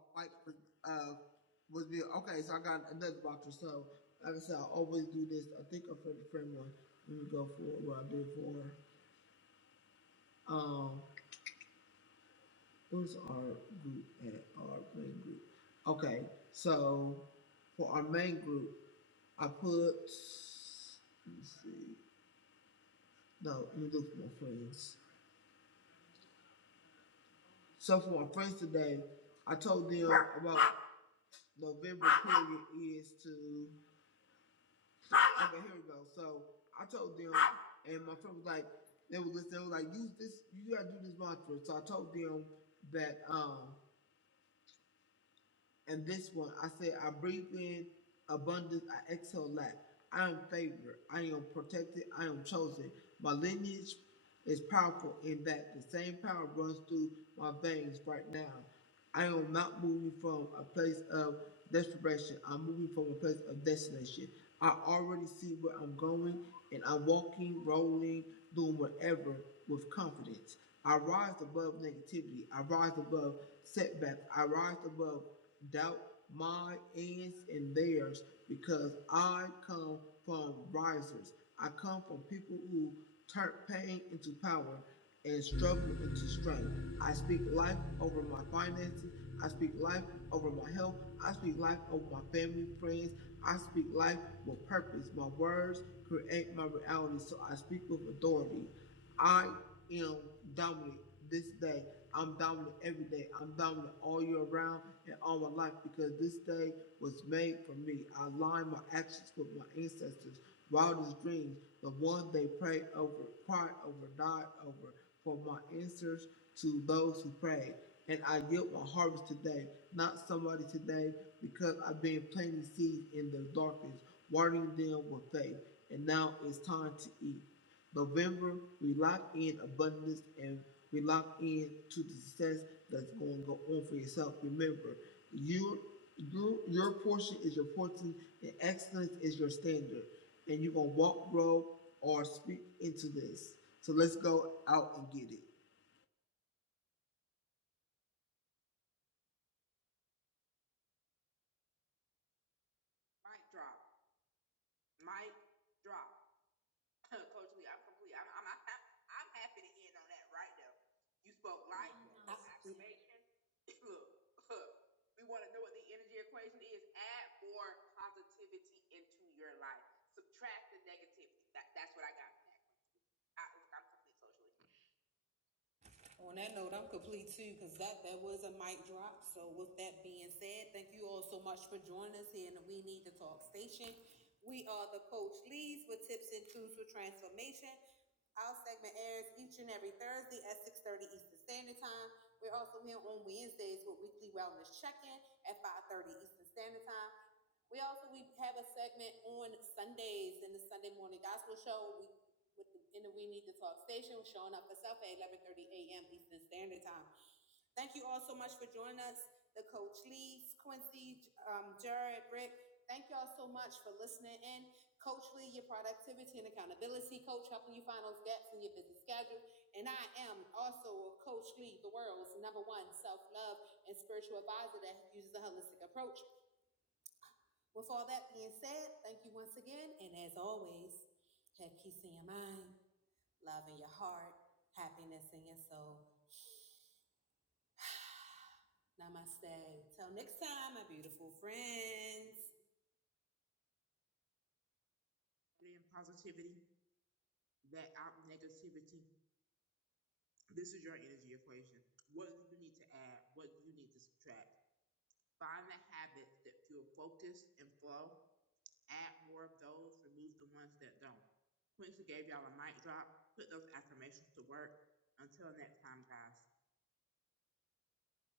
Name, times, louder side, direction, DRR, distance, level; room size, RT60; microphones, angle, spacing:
voice 1, 0.1-0.6 0.8-1.2 1.7-3.9 4.2-6.7 7.1-8.7 10.5-11.0 11.5-11.6 12.9-15.4 15.8-16.3 16.5-17.2 17.8-18.7 19.4-21.0 21.3-21.9 23.4-24.9 27.8-29.0 29.5-30.8 31.3-33.8 35.0-36.4 36.7-37.6 37.8-38.6 39.1-42.5 42.8-43.7 45.9-47.8 48.3-49.7 50.1-52.9 53.2-54.0 54.4-57.1 57.4-58.6 59.1-61.4 61.7-68.3 68.5-70.4 70.8-73.3 73.7-75.2 75.6-76.0 76.3-78.2 78.5-80.0 80.3-81.3 81.6-82.9 83.3-84.8 85.2-86.7 87.0-89.1 89.4-90.0 90.3-93.1 93.4-95.8 96.1-98.7 99.2-99.6 99.9-101.8 102.1-106.7 107.0-110.4 110.7-111.6 111.8-114.9 115.3-116.2 116.6-117.7 118.1-121.2 121.4-124.0 124.3-125.6 125.9-127.4 127.9-130.6 130.9-132.6 132.9-135.8 136.2-140.1 140.5-141.7 142.0-143.5 143.8-145.4, left 3 dB, 60° left, 13 dB, 1.2 m, -38 dB
sound 1, 85.5-104.1, left 1 dB, 85° left, 2.8 m, -47 dB
voice 2, 153.2-153.8 155.0-155.3 155.8-156.1 157.0-158.8 159.1-160.8 161.2-162.0 162.3-163.2 163.7-164.1 164.4-164.7 165.2-169.8 170.3-171.3 171.5-172.6 173.4-173.8 174.2-174.9 245.6-246.6 247.6-249.1 250.5-251.8 252.1-254.4 255.4-258.1 258.9-261.2 261.8-263.1 263.4-264.7 265.2-266.3, right 3 dB, 65° right, 9 dB, 2.2 m, -54 dB
voice 3, 161.8-162.9 175.8-188.0 188.3-191.2 191.5-192.1 192.4-196.3 196.6-197.1 197.7-202.1 202.6-209.2 209.5-212.5 212.9-226.1 227.2-227.3 227.7-230.9 231.5-232.8 233.4-234.3 234.7-236.0 236.3-236.9 237.8-238.6 239.0-242.5, right 3 dB, 35° right, 7 dB, 2.6 m, -50 dB
29.0 x 15.0 x 7.8 m, 0.89 s
head